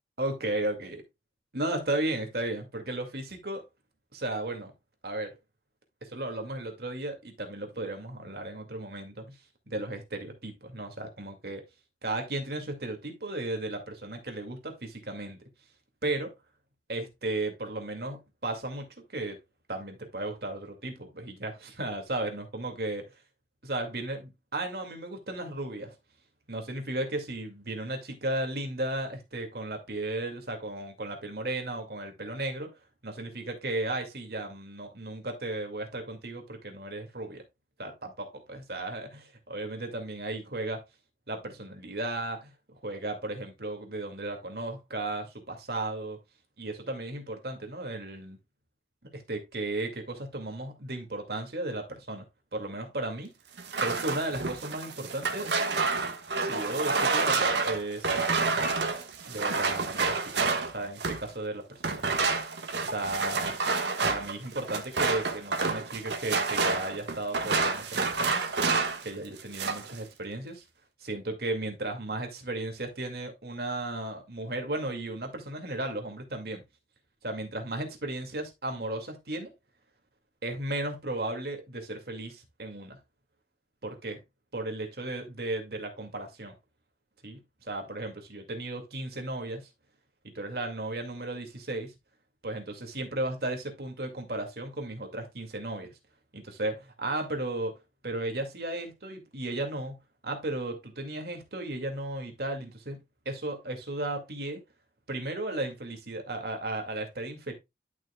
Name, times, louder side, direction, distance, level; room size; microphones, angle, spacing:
voice 1, 0.2-1.0 1.5-3.6 4.1-4.7 5.0-5.3 6.0-9.4 9.7-11.6 12.0-15.4 16.0-16.3 16.9-19.4 19.7-23.1 23.6-25.9 26.5-32.7 33.0-37.4 37.8-40.8 41.3-46.2 46.6-48.4 49.0-52.2 52.5-53.3 53.8-55.6 56.4-58.5 59.3-62.3 62.8-63.5 64.0-68.6 69.0-70.6 71.0-76.6 77.2-79.5 80.4-83.0 83.8-84.2 84.5-86.5 87.2-89.7 90.3-91.9 92.4-95.9 96.3-97.8 98.0-104.6 105.1-107.5, right 2 dB, 60° right, 2.3 m, -35 dB
sound 1, 53.6-61.3 61.8-69.1 69.4-69.9, right 4 dB, 75° right, 1.5 m, -29 dB
11.5 x 6.1 x 2.3 m
head